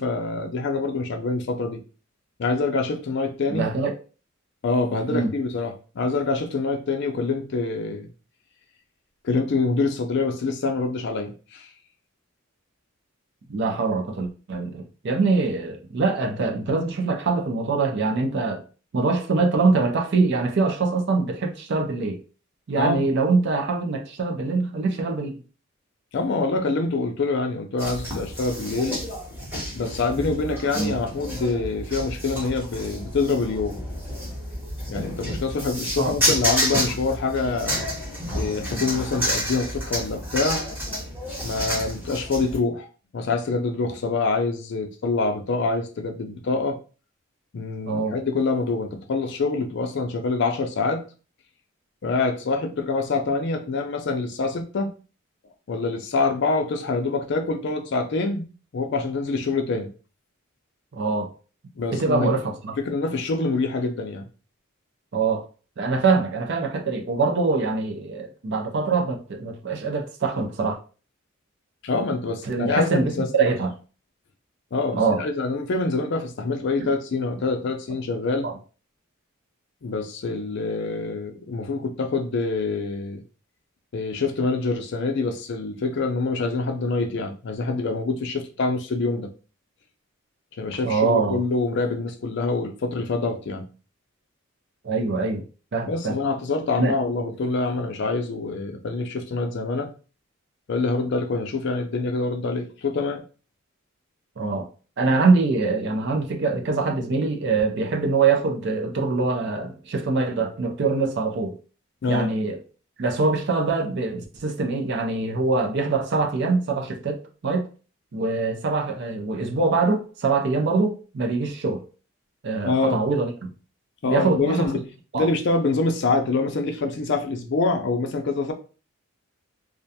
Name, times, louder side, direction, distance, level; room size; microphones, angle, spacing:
voice 1, 0.0-1.8 2.4-3.7 4.6-8.1 9.2-11.7 22.8-23.0 26.1-29.0 29.7-33.8 34.9-37.8 38.3-40.7 41.4-42.9 43.1-46.8 47.5-51.0 52.0-54.9 55.7-58.5 58.7-59.9 61.8-62.3 62.8-64.2 71.8-73.5 74.7-78.5 79.8-83.2 83.9-89.3 90.6-93.7 95.9-99.9 100.7-103.2 112.0-112.3 122.6-123.0 124.0-124.8 125.1-128.5, left 3 dB, 55° left, 0.4 m, -25 dB
voice 2, 3.5-3.9 5.1-5.3 13.5-18.6 18.9-22.2 22.7-25.4 30.7-31.0 36.0-36.2 47.8-48.2 60.9-61.3 61.9-62.7 65.1-65.5 65.8-70.8 72.4-73.7 74.9-75.2 76.8-76.9 78.4-78.5 90.8-91.4 94.8-95.4 95.7-96.2 96.8-96.9 104.4-104.7 105.0-111.6 112.1-112.6 113.0-117.7 118.1-121.8 122.4-123.5 124.0-124.7 125.1-125.3, right 3 dB, 55° right, 0.4 m, -24 dB
sound 1, 27.8-42.6, equal, 10° right, 0.9 m, -30 dB
2.4 x 2.2 x 2.6 m
head